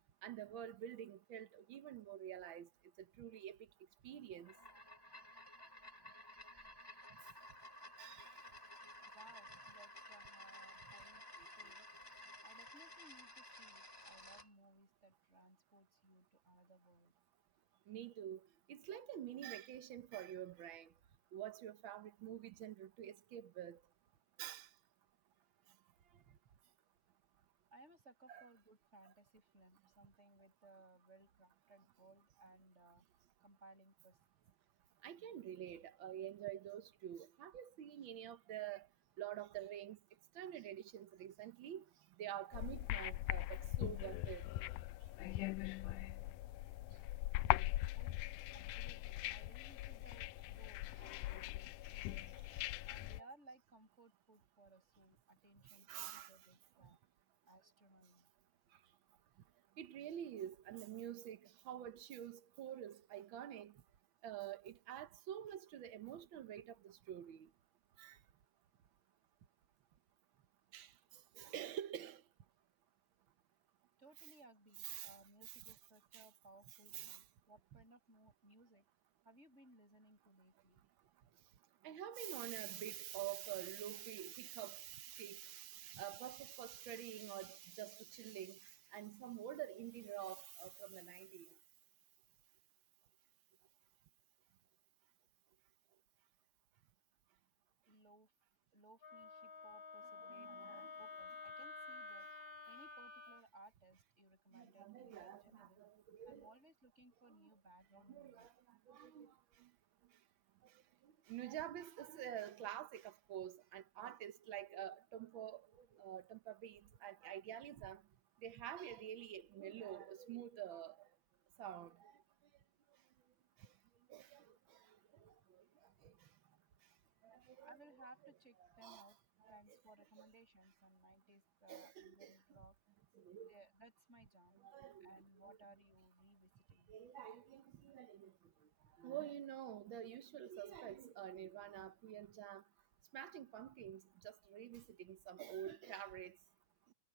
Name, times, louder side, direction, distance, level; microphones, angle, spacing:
voice 1, 0.2-2.7 3.0-3.6 4.0-4.5 8.0-8.4 17.9-20.9 21.3-23.8 24.4-24.7 28.3-28.4 35.0-38.9 39.2-40.0 40.3-41.8 42.2-44.5 55.6-56.4 59.8-63.7 64.2-67.5 68.0-68.2 70.7-72.2 74.2-74.3 74.8-75.2 75.5-75.6 76.1-76.3 76.9-77.2 81.8-91.5 100.3-100.9 104.5-106.5 107.3-107.5 108.1-109.7 110.6-118.0 118.4-121.1 121.6-122.2 123.6-123.7 124.1-126.1 127.2-127.7 128.8-129.1 129.4-129.8 130.2-130.3 131.7-132.4 133.1-133.5 134.6-135.1 135.5-135.6 136.9-138.3 139.0-142.6 143.1-146.4, right 11 dB, 75° right, 1.1 m, -48 dB
sound 1, 4.4-14.5, left 1 dB, 5° left, 4.5 m, -55 dB
voice 2, 9.1-11.2 11.6-11.9 12.4-17.1 27.7-33.0 33.4-34.2 48.0-51.5 51.8-52.3 52.8-57.0 57.5-58.3 74.0-78.9 79.2-80.8 97.9-98.3 98.7-102.3 102.7-105.8 106.3-108.5 127.6-129.2 129.5-132.8 133.3-134.6 135.0-136.9, right 2 dB, 20° right, 6.4 m, -64 dB
sound 2, 42.5-53.2, left 17 dB, 85° left, 2.0 m, -41 dB
Wind instrument woodwind instrument, 99.0-103.4, left 4 dB, 30° left, 5.2 m, -51 dB
omnidirectional pair, 3.5 m